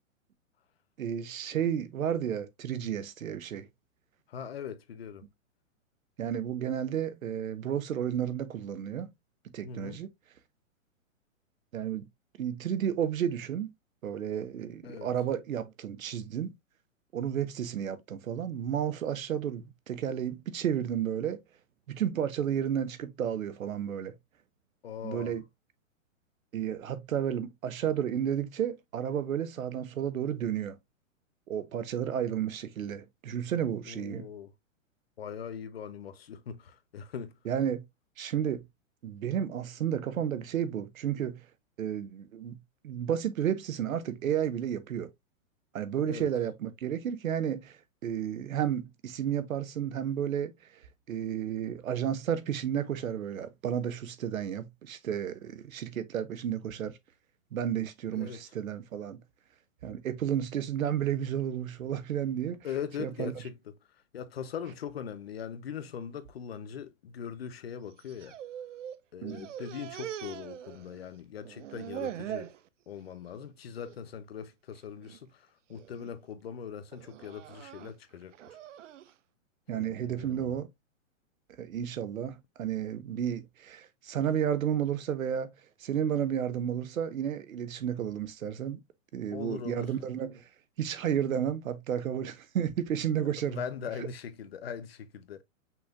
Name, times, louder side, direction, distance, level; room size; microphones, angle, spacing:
voice 1, 1.0-3.7 6.2-9.1 9.5-10.1 11.7-12.1 12.4-13.7 14.0-16.5 17.1-21.4 21.9-24.1 25.0-25.4 26.5-30.8 31.5-34.3 37.4-37.8 38.2-38.6 39.0-41.4 41.8-42.6 42.8-45.1 45.7-47.8 48.0-50.8 51.1-57.0 57.5-59.2 59.8-62.6 63.0-63.3 69.2-69.5 79.7-80.7 81.6-85.5 85.8-88.8 89.1-90.5 90.8-93.6, right 9 dB, 90° right, 1.0 m, -32 dB
voice 2, 4.3-5.2 9.6-10.0 14.8-15.1 24.8-25.3 33.9-34.5 35.2-37.3 46.1-46.3 58.1-58.4 62.6-63.6 64.1-68.4 69.1-72.5 72.9-78.3 79.7-80.6 89.3-89.9 93.5-95.4, left 8 dB, 50° left, 0.7 m, -41 dB
sound 1, 67.9-69.0 69.3-71.2 71.4-72.6 73.1-73.4 73.8-74.0 74.8-75.2 75.7-76.1 76.9-79.1, right 11 dB, 65° right, 0.5 m, -42 dB
5.8 x 3.7 x 2.3 m
hypercardioid pair, 175°, 40 cm